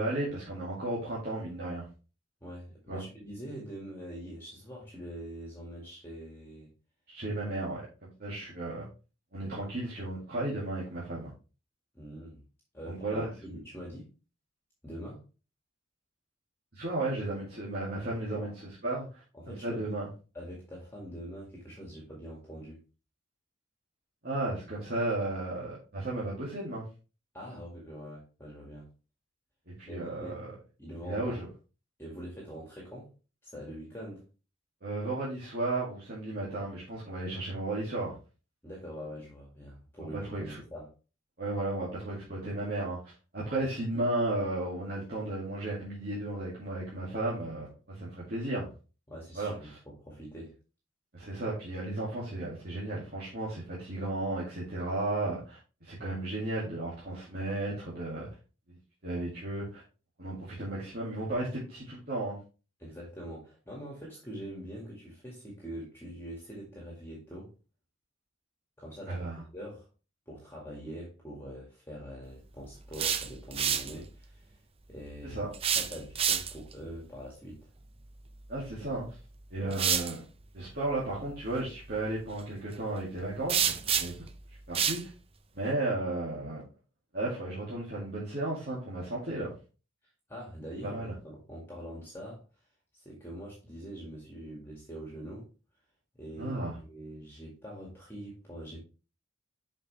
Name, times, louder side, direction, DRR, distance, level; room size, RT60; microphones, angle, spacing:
voice 1, 0.0-1.8 2.9-3.0 7.1-8.9 9.3-11.3 12.8-13.3 16.7-20.1 24.2-26.8 29.8-30.5 31.0-31.5 34.8-38.2 40.1-40.6 41.4-48.7 49.3-49.8 51.1-58.3 58.7-58.8 59.0-59.8 60.2-62.4 69.1-69.4 75.2-75.5 78.5-79.1 79.5-80.2 80.5-84.3 84.7-85.0 85.5-86.6 87.1-89.5 90.8-91.1 96.4-96.7, right 2 dB, 50° right, -7 dB, 2.3 m, -34 dB
voice 2, 2.4-6.7 11.9-12.4 12.7-14.1 14.8-15.2 18.0-18.5 19.3-20.0 20.3-22.8 27.3-28.9 29.9-30.4 30.8-31.4 32.0-33.1 33.4-34.2 38.6-40.9 43.6-43.7 49.1-50.5 62.8-67.5 68.8-69.9 70.3-74.5 74.9-75.4 75.7-77.7 90.3-92.4 92.9-95.5 96.2-98.8, equal, 10° left, -3 dB, 1.9 m, -44 dB
sound 1, 72.7-73.9 75.5-76.7 78.8-78.9 79.7-80.1 83.5-84.3 84.7-85.0, right 8 dB, 30° right, 0.5 m, -28 dB
7.3 x 5.1 x 3.2 m, 0.34 s
head